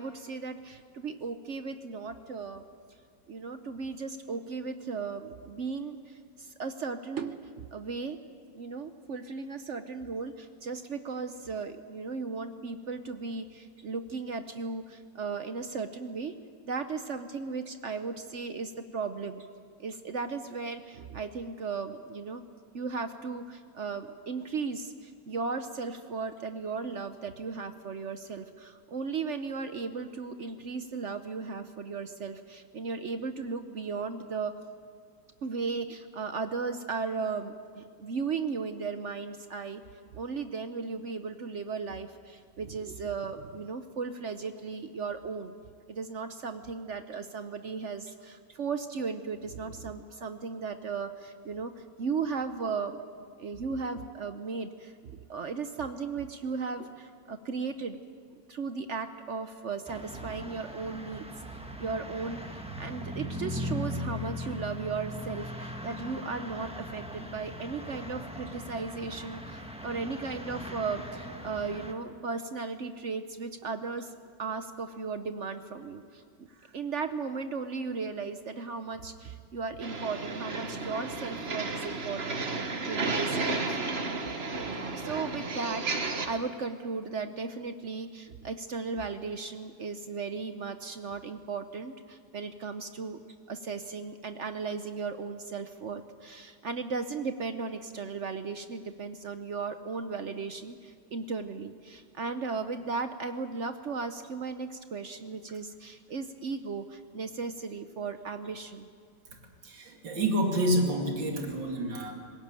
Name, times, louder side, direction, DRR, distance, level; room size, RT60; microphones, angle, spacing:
voice 1, 0.0-2.6 3.3-8.2 8.5-16.3 16.6-19.5 19.8-22.4 22.7-34.5 35.4-39.8 40.1-45.5 45.9-53.0 53.4-58.0 58.5-61.3 61.8-74.1 74.4-76.2 76.5-83.8 84.9-93.2 93.5-108.9, right 4 dB, 55° right, 9 dB, 0.8 m, -36 dB
sound 1, 59.9-71.9, equal, 5° right, 1.3 m, -39 dB
sound 2, 79.8-86.3, right 3 dB, 35° right, 1.4 m, -33 dB
voice 2, 109.6-112.1, right 1 dB, 75° right, 2 dB, 3.2 m, -28 dB
20.0 x 17.5 x 9.0 m, 2.2 s
omnidirectional pair, 2.0 m